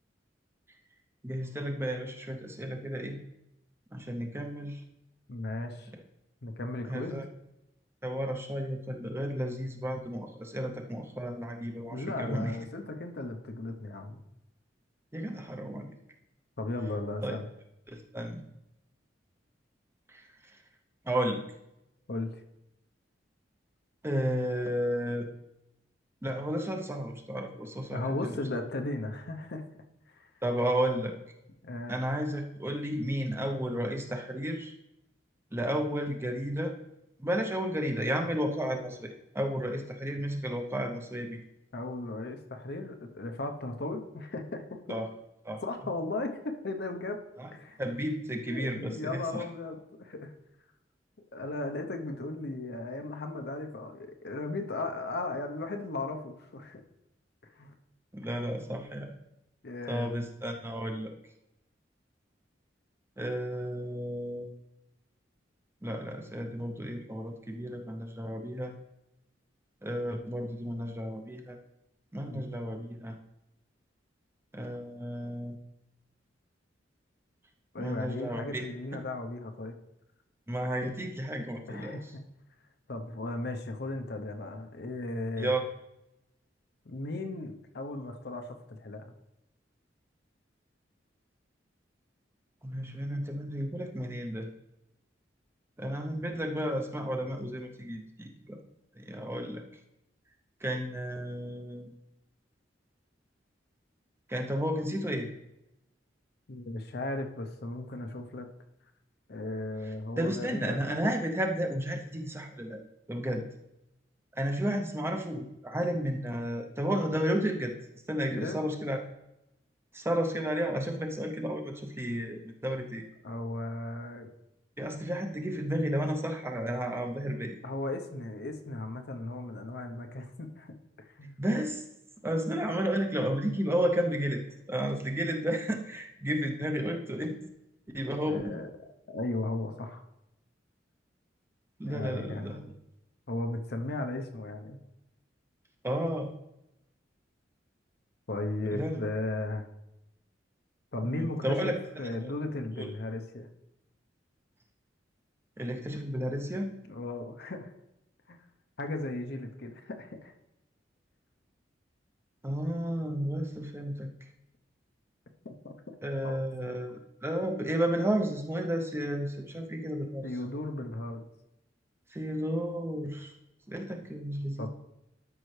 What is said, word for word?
جهزت لك بقى يا باشا شوية أسئلة كده إيه عشان نكمل ماشي، نكمل الكويز. هذا حوار الشيق الغير لذيذ بعد مؤخ... أسئلتك مؤخرا العجيبة معرفش لا تجيبها لا، منين. أسئلتك أنت اللي بتجلطني يا عم. يا جدع حرام عليك. طب يلا لا طيب أسأل. استنى أقول لك. قول لي. أه... لا هو ده سؤال صعب مش تعرف بس هو سؤال أهو بص، حلو ده بصراحة. ابتدينا. طب أقول لك. أنا آه، عايزك تقول لي مين أول رئيس تحرير لأول جريدة. بلاش أول جريدة يا عم، الوقائع المصرية. أول رئيس تحرير مسك الوقائع المصرية دي. أول رئيس تحرير رفعت الطنطاوي. صح صح صح صح. والله. إيه ده بجد؟ حبيت كبير بس يا هي نهار صح. أبيض. أنا لقيتك بتقول لي أيام محمد علي فرميت، آه آه يعني الوحيد اللي أعرفه. لا لا صح يعني. طب آه، استنى أقول لك. أه... لا لا الأسئلة دي برضه إيه حوارات كبيرة مالناش دعوة بيها. أه... برضه دي مالناش دعوة بيها. مالناش دعوة بيها. أه... طيب مالناش يعني إيه دعوة الحاجات اللي بيها. لينا دعوة بيها طيب؟ ما هيجيكي حاجة ما تقلقش. طب ماشي، خد أنت ده بقى إيه. يلا. مين أول ما اخترع شفرة الحلاقة؟ ماشي أنا أنت بتجيبهولك منين ده؟ أنا هنبت لك بقى أسماء علماء وزي ما تيجي تيجي بقى. هي أقول لك. كان آه، كان طب هو جنسيته إيه؟ مش عارف بس ممكن أشوف لك. آه طب هو استنى أنا غالبا. أنا ههبط هبدأ ومش عارف تيجي صح ولا لا ده بجد. أنا في واحد اسمه أعرفه عالم من آه، طب هو ده دولته إيه بجد؟ استنى إيه؟ سرش كده. سرش كده عليه أشوف لك سؤال كده أول ما تشوف لي من دولة إيه. هو في أصل في حد جه في دماغي لو أنا صح أنا هنبهر بيه. هو اسم اسم عامة نوع من أنواع المكان. بس اصل انا عمال اقول لك لو امريكي يبقى هو كان بجلد آه، اصل الجلد ده جه في دماغي قلت ايه يبقى هو. آه أيوه هو صح. لا لا لا لا ده. يعني هو بتسميه على اسمه يعني. اه. لا طيب لا. آه طب مين طب اقول لك مكتشف آه، دودة البلهارسيا؟ اللي اكتشف بلاريسيا. اه. حاجة زي جيلد كده. اه بس فهمتك. آه آه يبقى بالهارز اسمه ايه ده سي... سي- مش عارف ايه كده بالهارز. ثيودور بالهارز. سيدور. سألتك مش لذيذ. طب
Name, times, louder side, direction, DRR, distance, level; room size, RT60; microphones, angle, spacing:
voice 1, 1.2-3.2 3.9-4.8 6.9-7.2 8.0-12.5 15.1-16.0 17.2-17.4 17.9-18.4 20.1-20.2 21.1-21.4 24.0-25.3 26.2-28.4 30.4-31.1 31.9-34.7 35.5-36.7 37.2-41.4 44.9-45.1 45.4-45.6 47.4-47.5 47.8-49.4 58.1-59.1 59.9-61.1 63.2-64.5 65.8-68.7 69.8-71.6 72.1-73.2 74.5-75.6 77.8-78.6 80.5-82.0 85.4-85.6 92.6-94.5 95.8-98.6 99.0-99.6 100.6-101.9 104.3-105.3 110.2-112.8 113.1-113.4 114.3-117.7 118.1-119.0 119.9-123.1 124.8-127.6 131.4-131.8 132.2-134.4 134.7-137.4 137.9-138.6 141.8-142.7 145.8-146.3 148.7-149.0 151.0-151.7 152.0-152.3 152.7-152.9 155.6-156.7 162.4-164.1 166.0-170.3 172.1-173.3 173.7-174.7, equal, 15° right, 4 dB, 0.6 m, -32 dB
voice 2, 5.3-5.9 6.4-7.2 11.9-14.2 16.6-17.5 22.1-22.3 27.9-29.7 30.1-30.3 31.6-32.0 41.7-44.8 45.6-47.2 47.5-47.8 48.5-50.3 51.3-56.8 57.4-57.7 59.6-60.1 72.2-72.4 77.7-79.8 81.7-82.2 82.9-85.5 86.8-89.1 106.5-108.5 109.3-110.9 118.3-118.6 123.2-124.3 127.6-131.4 138.2-138.7 139.1-140.0 141.9-142.6 143.3-144.8 148.3-149.7 150.9-153.5 156.9-157.7 158.3-158.4 158.8-160.3 165.4-165.7 166.2-166.4 170.2-171.3 174.6-174.7, left 2 dB, 60° left, 5 dB, 0.7 m, -36 dB
12.5 x 5.4 x 3.2 m, 0.89 s
head